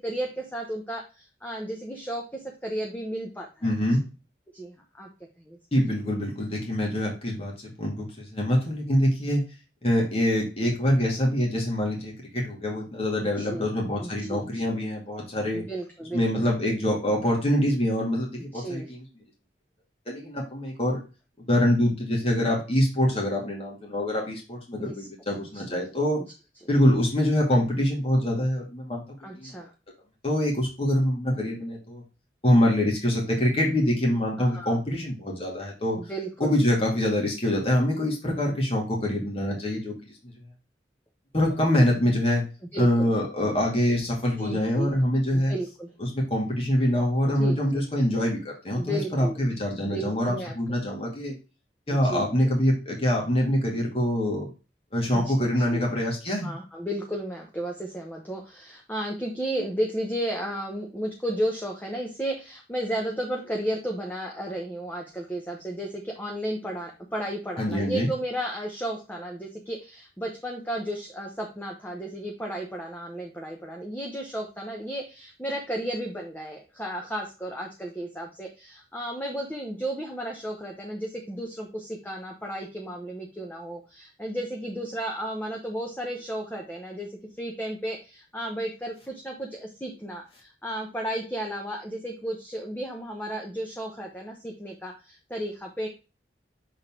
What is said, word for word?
Career के साथ उनका अ, जैसे कि शौक के साथ करियर भी मिल पाता है। हुँ, हुँ। जी हाँ, आप क्या कहेंगे इस जी, पर? बिल्कुल, बिल्कुल। देखिए, मैं जो है आपकी इस बात से पूर्ण रूप से सहमत हूँ। लेकिन देखिए अ, ए एक वर्ग ऐसा भी है, जैसे मान लीजिए क्रिकेट हो गया, वो इतना ज़्यादा डेवलप्ड जी, है, उसमें बहुत सारी जी, नौकरियाँ जी। भी हैं, बहुत सारे बिल्कुल, उसमें बिल्कुल। मतलब एक जॉब अपॉर्च्युनिटीज़ भी हैं और मतलब देखिए बहुत सारी जी, टीम्स भी हैं। लेकिन आपको मैं एक और उदाहरण दूँ तो जैसे अगर आप ई-स्पोर्ट्स अगर आपने नाम सुना हो, अगर आप ई-स्पोर्ट्स में अगर कोई इस बच्चा घुसना जी, चाहे जी, तो जी, जी। बिल्कुल उसमें जो है कॉम्पिटिशन बहुत ज़्यादा है और मैं मानता हूँ कि टीम अच्छा, स्पोर्ट्स का कम है। तो एक उसको अगर हम अपना करियर बनाएँ तो वो हमारे लिए रिस्की हो सकता है। क्रिकेट भी देखिए मैं मानता हूँ कि हाँ, कॉम्पिटिशन बहुत ज़्यादा है, तो वो बिल्कुल। भी जो है काफ़ी ज़्यादा रिस्की हो जाता है। हमें कोई इस प्रकार के शौक को करियर बनाना चाहिए जो कि जिसमें जो है थोड़ा कम मेहनत में जो है अ बिल्कुल। अ, आगे सफल हो जी, जाएँ जी, और हमें जो है बिल्कुल। उसमें कॉम्पिटिशन भी ना हो और हमें जी, जो हम जो जी। उसको एन्जॉय भी करते हों। तो मैं इस पर बिल्कुल, आपके विचार जानना चाहूँगा और बिल्कुल, मैं आपसे आपको पूछना चाहूँगा कि क्या जी, आपने कभी अप क्या आपने अपने करियर को अ, शौक को जी, करियर बनाने जी। का प्रयास किया है? हाँ, हाँ, बिल्कुल, मैं आपके बात से सहमत हूँ। अ, क्योंकि देख लीजिए अ, मुझको जो शौक है ना, इससे मैं ज़्यादातर पर करियर तो बना अ, रही हूँ आजकल के हिसाब से। जैसे कि ऑनलाइन पढ़ा पढ़ाई हाँ पढ़ाना, जी, हाँ ये जी। जो मेरा अ, शौक था ना, जैसे कि बचपन का जो श अ, सपना था, जैसे कि पढ़ाई पढ़ाना, ऑनलाइन पढ़ाई पढ़ाना, ये जो शौक था ना, ये मेरा करियर भी बन गया है, ख़ा ख़ासकर आजकल के हिसाब से। अ, मैं बोलती हूँ, जो भी हमारा शौक रहता है ना, जैसे कि दूसरों को सिखाना, पढ़ाई के मामले में क्यों ना हो, अ, जैसे कि दूसरा अ, मानो तो बहुत सारे शौक रहते हैं ना जैसे कि फ्री टाइम पे अ, बैठकर कुछ ना कुछ सीखना अ, पढ़ाई के अलावा जैसे कुछ भी हम हमारा जो शौक रहता है ना सीखने का तरीका पे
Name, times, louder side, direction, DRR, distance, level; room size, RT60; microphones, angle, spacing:
voice 1, 0.0-3.7 4.5-5.1 5.4-5.6 13.4-13.7 14.0-14.6 15.5-16.2 18.5-18.9 24.8-24.9 25.5-25.8 29.2-29.7 34.4-34.8 36.0-36.5 42.7-43.1 44.4-44.9 45.3-45.9 47.4-47.8 48.8-49.4 49.8-50.5 52.0-52.2 55.1-55.8 56.4-87.1 87.4-95.9, right 1 dB, 10° left, 0 dB, 0.9 m, -33 dB
voice 2, 3.6-4.0 5.7-9.4 9.8-15.6 16.1-19.0 20.1-21.0 21.4-26.2 26.7-29.0 29.4-29.7 30.2-32.0 32.4-36.0 36.4-39.9 40.4-40.5 41.3-42.4 42.8-45.5 46.0-51.4 51.9-54.5 54.9-56.5 67.6-68.1, left 1 dB, 35° left, -1 dB, 2.1 m, -25 dB
6.7 x 4.0 x 3.6 m, 0.31 s
head